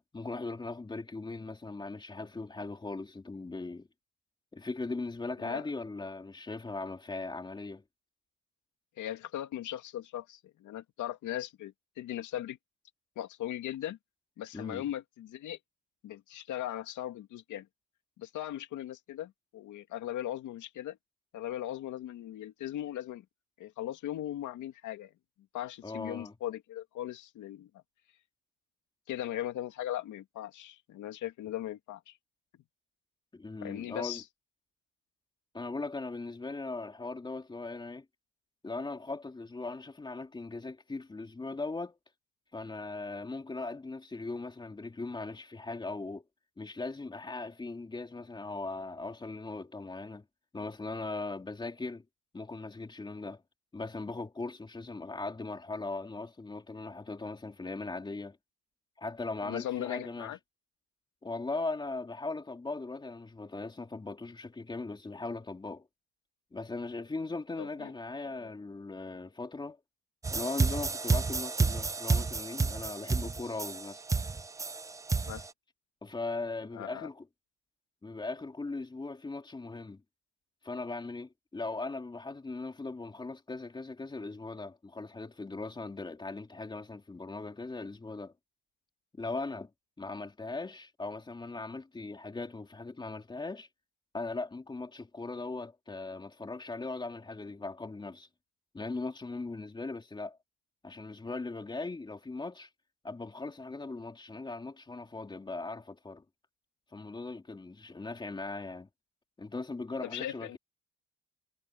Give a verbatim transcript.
ممكن واحد يقول لك انا هاخد بريك يومين مثلا ما اعملش حاجه فيهم حاجه خالص. انت ب... الفكره دي بالنسبه لك عادي ولا مش شايفها عم... فع- عمليه؟ هي تختلف من شخص لشخص. يعني انا كنت اعرف ناس بتدي نفسها بريك وقت طويل جدا، بس لما يوم امم. ما بتتزنق بتشتغل على نفسها وبتدوس جامد. بس طبعا مش كل الناس كده، والاغلبيه العظمى مش كده. الاغلبيه العظمى لازم يلتزموا، لازم يخلصوا يومهم وهم عاملين حاجه. يعني ما ينفعش تسيب يوم اه. فاضي كده خالص لل... كده من غير ما تعمل حاجه. لا، ما ينفعش. يعني انا شايف ان ده ما ينفعش. امم. فاهمني؟ اه. بس انا بقول لك انا بالنسبه لي الحوار دوت اللي هو انا ايه، لو انا مخطط الاسبوع انا شايف ان عملت انجازات كتير في الاسبوع دوت، فانا ممكن ادي نفسي اليوم مثلا بريك، يوم ما اعملش فيه حاجه، او مش لازم احقق فيه انجاز مثلا او اوصل لنقطه معينه. لو مثلا انا بذاكر ممكن ما اذاكرش اليوم ده، مثلا باخد كورس مش لازم اعدي مرحله او اوصل للنقطه اللي انا حاططها مثلا في الايام العاديه، حتى لو ما عملتش النظام فيه ده حاجه ناجح معاك؟ ماشي. والله انا بحاول اطبقه دلوقتي، انا مش بط... لسه ما طبقتوش بشكل كامل بس بحاول اطبقه. بس انا شايف في نظام تاني طب نجح إيه؟ معايا الفترة، اللي هو نظام كنت باكل نفسي بنفسي، اللي هو مثلا ايه انا بحب الكورة أوي مثلا، بس فبيبقى اخر آه. ك- بيبقى اخر كل اسبوع في ماتش مهم. فانا بعمل ايه لو انا ببقى حاطط ان انا المفروض ابقى مخلص كذا كذا كذا الاسبوع ده، مخلص حاجات في الدراسة، در- اتعلمت حاجة مثلا في البرمجة كذا الاسبوع ده، لو انا ما عملتهاش او مثلا ما انا عملت حاجات وفي حاجات ما عملتهاش، انا لا ممكن ماتش الكوره دوت آه، ما اتفرجش عليه واقعد اعمل الحاجه دي بعقاب لنفسي، مع انه ماتش مهم بالنسبه لي، بس لا عشان الاسبوع اللي بقى جاي لو في ماتش ابقى مخلص الحاجات قبل الماتش عشان اجي على الماتش وانا فاضي ابقى اعرف اتفرج. فالموضوع ده كان ش- نافع معايا يعني. انت مثلا بتجرب طب حاجات شايف شبه إن كده؟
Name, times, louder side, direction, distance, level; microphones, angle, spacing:
voice 1, 0.0-3.9 4.5-7.8 14.5-14.9 25.8-26.3 33.3-34.2 35.5-38.0 38.6-41.9 42.5-46.2 46.6-50.2 50.5-52.0 52.3-53.4 53.7-58.4 59.0-60.3 61.2-65.9 66.5-69.8 70.3-74.0 76.0-77.3 78.0-80.0 80.6-88.3 89.1-89.7 90.0-93.7 94.1-98.3 98.7-100.4 100.8-102.7 103.0-106.2 106.9-108.9 109.4-110.6, left 3 dB, 15° left, 3.1 m, -39 dB
voice 2, 9.0-12.6 13.2-14.0 14.4-15.6 16.0-17.7 18.2-21.0 21.3-23.2 23.6-25.1 25.5-27.7 29.1-32.2 33.6-34.2 59.4-60.4 67.6-67.9 68.4-68.5 75.3-75.5 76.7-77.1 110.0-110.6, left 12 dB, 75° left, 2.4 m, -38 dB
sound 1, 70.2-75.5, right 4 dB, 10° right, 0.4 m, -30 dB
cardioid pair, 155°, 30 cm